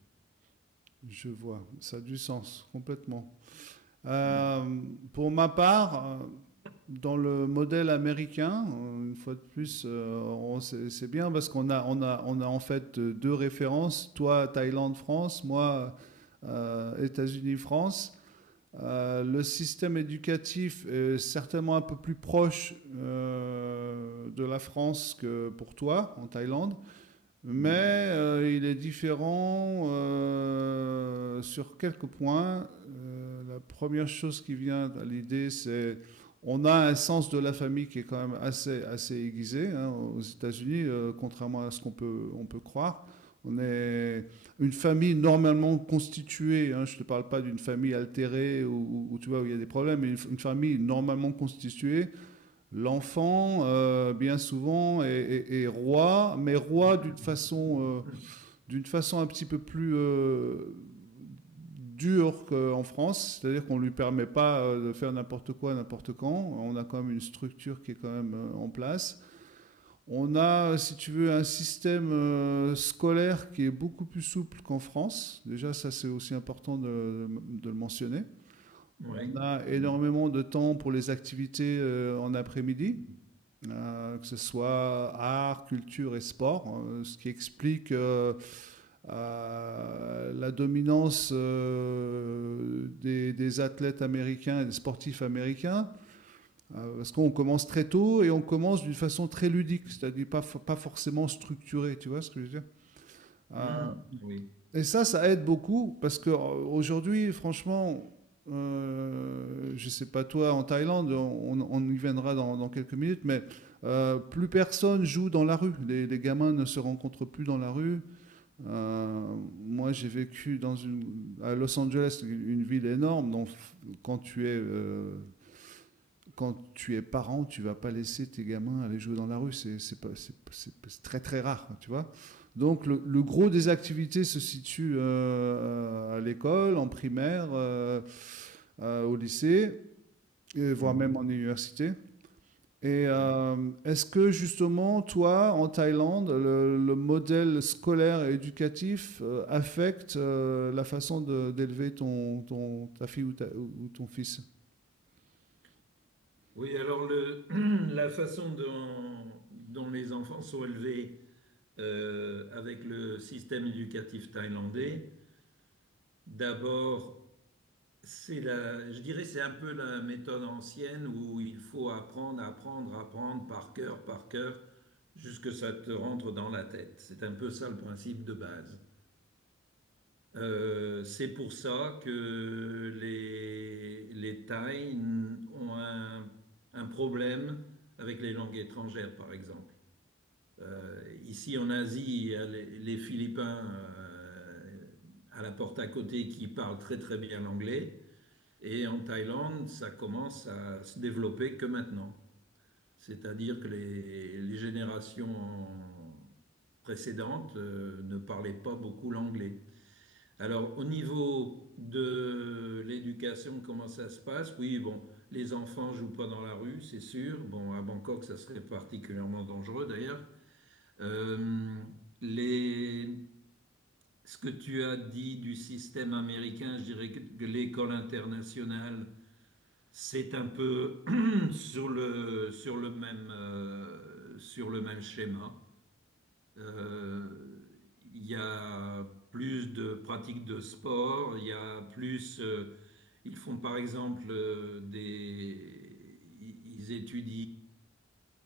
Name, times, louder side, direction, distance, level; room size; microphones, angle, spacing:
voice 1, 1.0-6.4 6.9-16.1 16.4-18.1 18.7-27.1 27.4-52.4 52.7-69.6 70.1-78.3 78.7-78.8 79.1-83.0 83.6-96.4 96.7-102.6 103.1-104.0 104.7-108.1 108.5-118.0 118.3-125.8 126.4-139.8 140.5-142.0 142.8-154.4, right 4 dB, 40° right, 0.4 m, -30 dB
voice 2, 79.0-79.3 79.7-79.9 82.8-83.0 103.6-104.5 140.8-141.1 143.1-143.3 156.5-161.1 161.8-165.0 166.3-167.1 168.0-174.6 175.1-178.8 180.3-186.3 186.7-187.6 188.0-189.7 190.6-197.9 198.6-202.1 203.0-206.3 206.8-209.6 210.0-210.1 210.4-215.1 215.3-220.2 221.0-223.2 224.2-229.1 229.9-235.5 236.6-242.7 243.2-247.5, right 2 dB, 70° right, 1.0 m, -37 dB
17.5 x 7.7 x 5.3 m
head